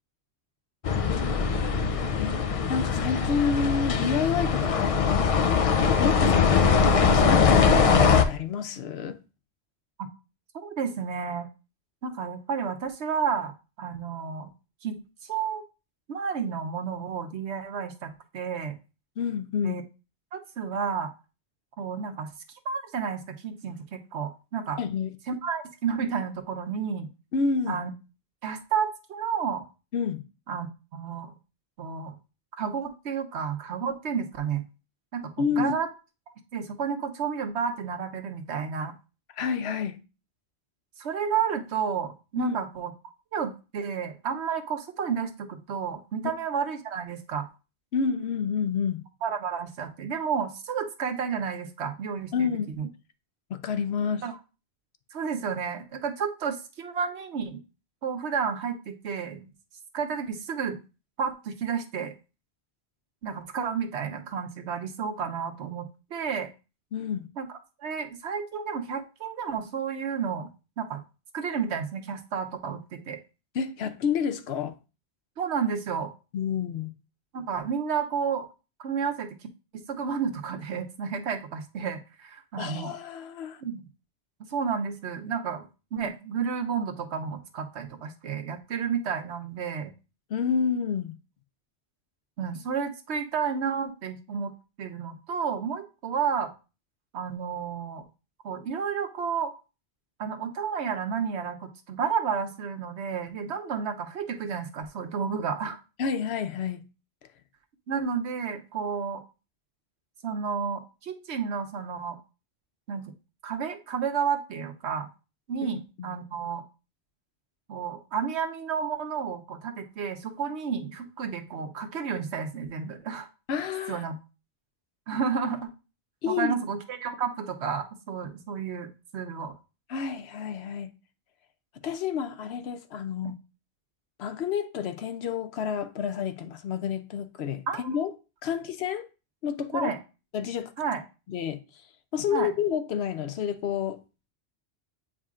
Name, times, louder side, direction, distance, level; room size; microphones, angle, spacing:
sound 1, 0.8-8.2, left 6 dB, 50° left, 0.4 m, -22 dB
voice 1, 2.7-9.2 19.2-19.8 24.8-25.1 27.3-27.8 29.9-30.2 35.4-35.8 39.4-40.0 42.4-42.6 47.9-49.0 52.3-52.7 53.5-54.3 66.9-67.3 73.5-74.7 76.3-76.9 82.6-83.6 90.3-91.2 106.0-106.8 115.6-115.7 123.5-124.0 126.2-126.6 129.9-130.9 131.8-133.4 134.2-138.1 138.4-139.0 139.4-139.9 140.3-140.7 141.3-141.6 142.1-144.0, left 6 dB, 75° left, 0.9 m, -29 dB
voice 2, 10.5-11.5 12.0-13.5 13.8-14.5 14.8-15.6 16.1-18.8 19.6-19.8 20.3-21.1 21.8-22.3 22.6-24.8 25.3-27.1 27.7-27.9 28.4-29.6 30.5-31.3 31.8-32.1 32.6-34.6 35.1-35.9 36.5-38.9 41.0-42.9 43.3-47.5 49.2-52.5 52.7-52.9 54.2-54.3 55.1-57.6 58.0-59.5 59.9-60.8 61.2-62.1 63.2-66.5 67.4-67.5 67.8-70.5 70.8-71.0 71.3-73.2 75.4-76.1 77.3-78.5 78.8-79.3 79.7-82.9 83.6-83.8 84.4-89.9 92.4-94.5 94.8-96.5 97.1-98.0 98.4-99.5 100.2-105.8 107.9-109.2 110.2-112.2 112.9-113.1 113.4-115.1 115.5-116.6 117.7-123.3 123.9-124.2 125.1-125.7 126.3-129.5 133.2-133.3 137.7-137.9 139.7-140.0 140.8-141.0 142.3-142.5, right 6 dB, 85° right, 1.1 m, -31 dB
8.3 x 4.9 x 2.4 m
omnidirectional pair, 1.1 m